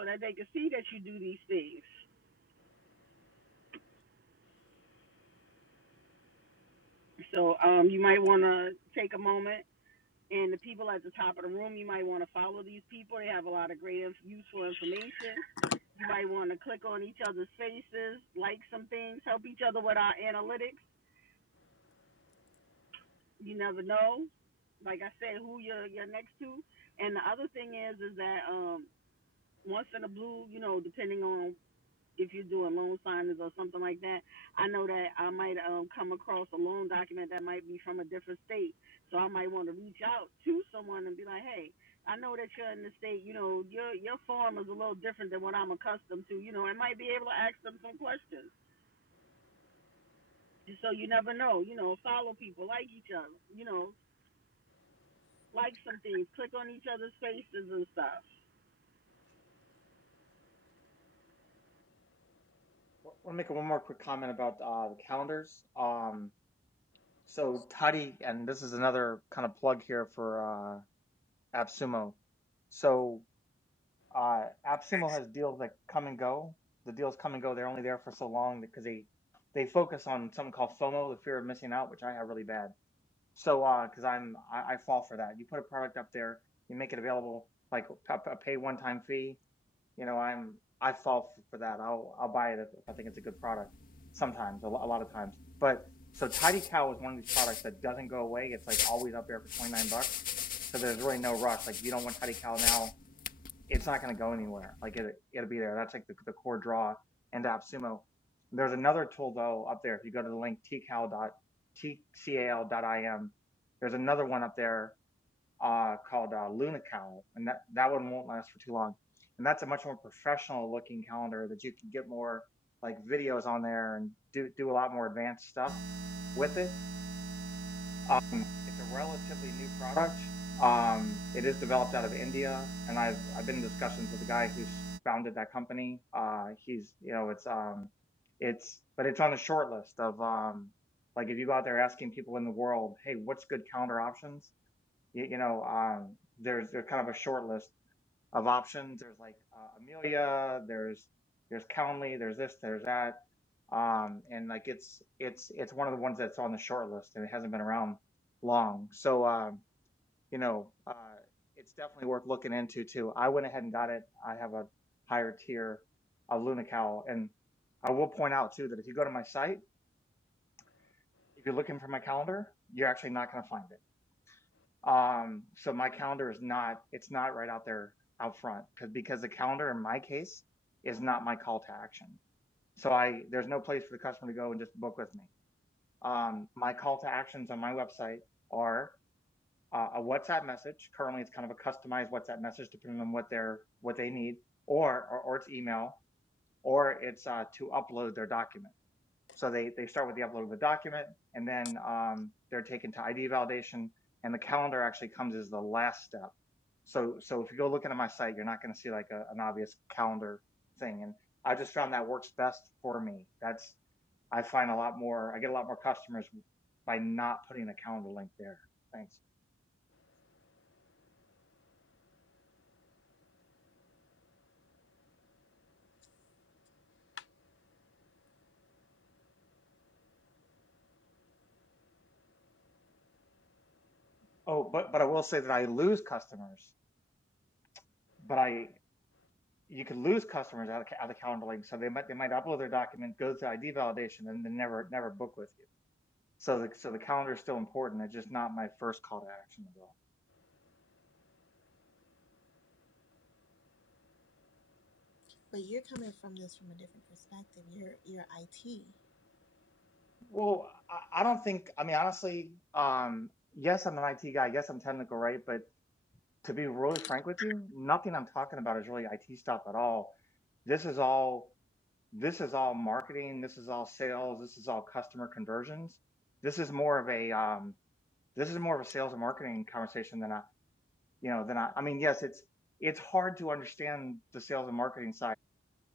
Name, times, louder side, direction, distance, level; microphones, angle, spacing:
voice 1, 0.0-2.0 7.2-9.6 10.3-15.5 16.0-20.8 23.4-24.3 24.8-26.6 27.0-28.9 29.6-31.6 32.2-41.7 42.1-48.5 50.7-53.9 55.5-58.2, right 4 dB, 55° right, 0.7 m, -34 dB
voice 2, 14.6-15.1 15.6-15.8 74.9-75.2 199.3-199.4 227.1-227.3 255.3-259.0 266.9-267.0 267.4-267.5, left 5 dB, 80° left, 1.0 m, -41 dB
voice 3, 63.0-66.3 67.3-70.8 71.5-72.1 72.7-73.2 74.1-76.5 76.9-79.0 79.5-82.7 83.4-86.4 86.7-87.4 87.7-89.4 90.0-93.7 94.1-95.3 95.6-95.9 96.2-100.1 100.7-102.9 103.7-107.0 107.3-108.0 108.5-111.4 111.8-113.3 113.8-114.9 115.6-118.9 119.4-122.4 122.8-125.8 126.3-126.8 128.1-128.5 128.8-137.9 138.4-140.7 141.2-144.4 145.1-147.7 148.3-151.0 151.5-153.2 153.7-158.0 158.4-159.6 160.3-161.2 161.8-164.7 165.1-165.8 166.3-167.3 167.8-169.6 171.4-173.8 174.8-177.9 178.2-180.4 180.8-182.2 182.8-185.3 186.0-188.2 188.5-188.9 189.7-194.4 194.7-196.0 196.6-198.7 199.4-203.9 204.2-206.3 206.9-210.4 210.8-211.2 211.4-213.7 214.3-216.4 216.9-218.6 218.9-219.1 234.5-236.6 238.2-238.7 239.7-245.5 246.4-249.9 260.3-263.3 263.5-265.7 266.4-270.1 270.7-271.5 272.1-275.9 276.4-277.7 278.4-280.5 281.2-282.4 282.8-285.3, left 1 dB, 15° left, 1.2 m, -35 dB
Light Turned On, 92.9-105.0, left 9 dB, 50° left, 2.2 m, -38 dB
sound 1, 125.7-135.0, right 2 dB, 75° right, 1.8 m, -40 dB
head